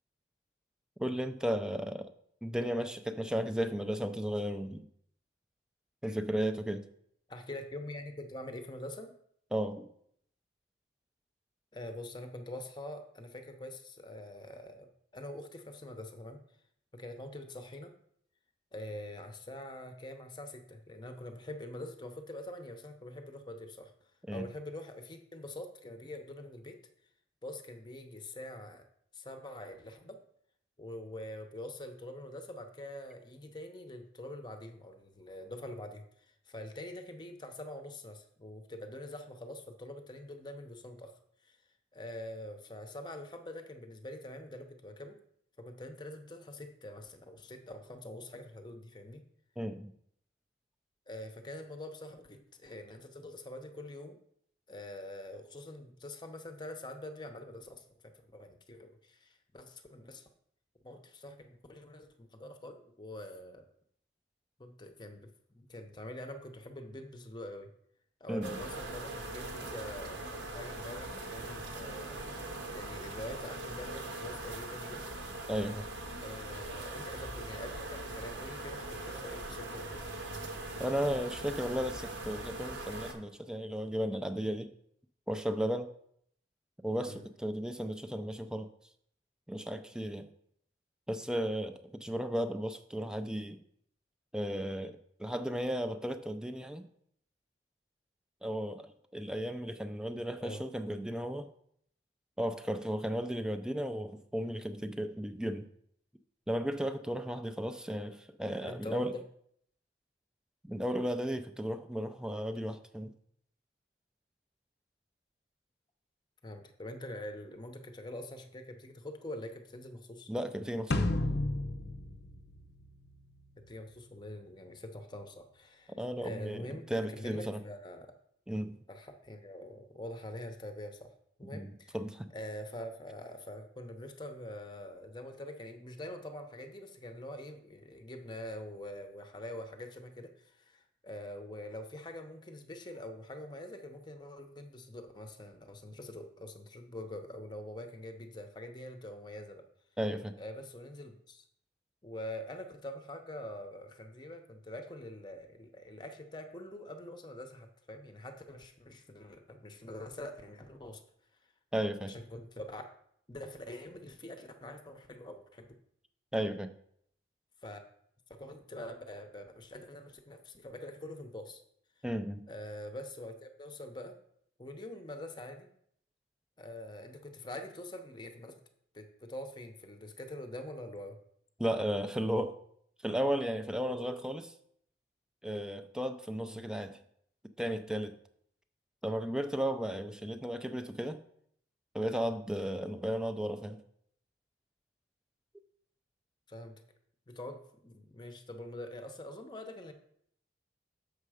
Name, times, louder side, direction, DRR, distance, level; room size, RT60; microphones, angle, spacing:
voice 1, 1.0-2.1 2.4-4.9 6.0-6.8 9.5-9.9 24.3-24.4 49.6-49.9 68.3-68.6 75.5-75.9 80.8-84.7 85.3-85.9 86.8-88.7 89.5-90.3 91.1-93.6 94.3-96.9 98.4-101.5 102.4-105.7 106.5-109.2 110.6-113.1 120.3-121.1 126.0-127.6 128.5-128.7 131.5-132.3 150.0-150.4 161.7-162.1 166.3-166.7 172.0-172.4 181.6-182.6 183.0-184.5 185.4-187.0 187.6-188.2 189.0-191.2 191.9-193.8, equal, 5° right, 8 dB, 0.4 m, -34 dB
voice 2, 7.3-9.1 11.7-16.4 16.9-17.9 18.7-23.9 24.3-26.8 27.4-28.8 29.1-30.2 30.8-41.6 41.9-45.2 45.6-49.3 51.1-54.2 54.7-60.3 60.8-63.7 64.6-67.7 68.2-75.1 76.2-80.1 87.0-87.2 100.4-100.6 108.6-109.2 116.4-120.3 123.7-125.9 126.2-128.1 128.9-131.1 131.4-132.0 132.3-149.7 150.4-151.4 152.0-161.0 162.1-162.8 163.3-165.7 167.6-167.8 168.3-171.6 172.0-172.1 172.5-174.2 174.6-175.7 176.6-178.6 178.9-181.2 186.5-186.7 196.5-196.8 197.3-199.9, left 1 dB, 25° left, 6 dB, 0.8 m, -45 dB
sound 1, 68.4-83.1, right 2 dB, 85° right, 1.2 m, -41 dB
sound 2, 120.9-123.4, left 2 dB, 70° left, 0.6 m, -32 dB
6.7 x 6.5 x 4.9 m, 0.68 s
head